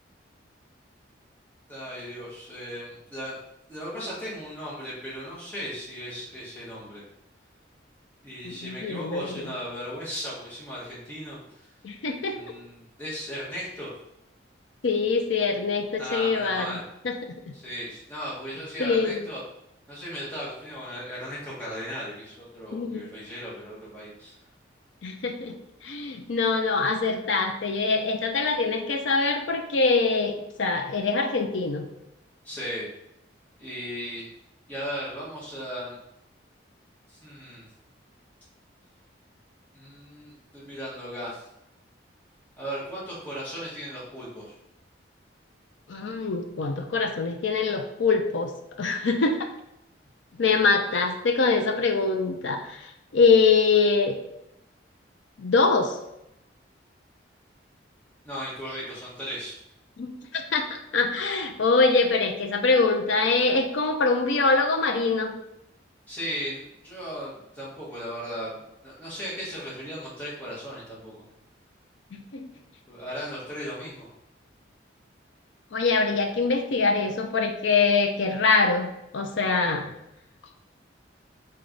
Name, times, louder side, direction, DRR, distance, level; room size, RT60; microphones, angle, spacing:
voice 1, 1.7-3.3 3.7-7.0 8.2-11.4 12.3-13.9 16.0-16.8 17.5-19.4 19.9-24.3 32.4-32.9 33.6-34.3 34.7-36.0 37.1-37.7 39.7-41.5 42.6-44.5 58.2-59.5 66.1-71.3 72.9-74.1, equal, 10° left, -8 dB, 1.5 m, -36 dB
voice 2, 8.4-9.5 11.8-12.4 14.8-16.8 17.0-17.1 17.5-17.6 18.8-19.2 22.7-23.1 25.0-25.6 25.8-31.8 45.9-48.5 48.8-49.4 50.4-54.1 55.4-56.0 60.0-65.3 72.1-72.5 75.7-78.9 79.1-79.9, left 4 dB, 75° left, 4 dB, 0.5 m, -24 dB
3.8 x 3.3 x 3.9 m, 0.83 s
head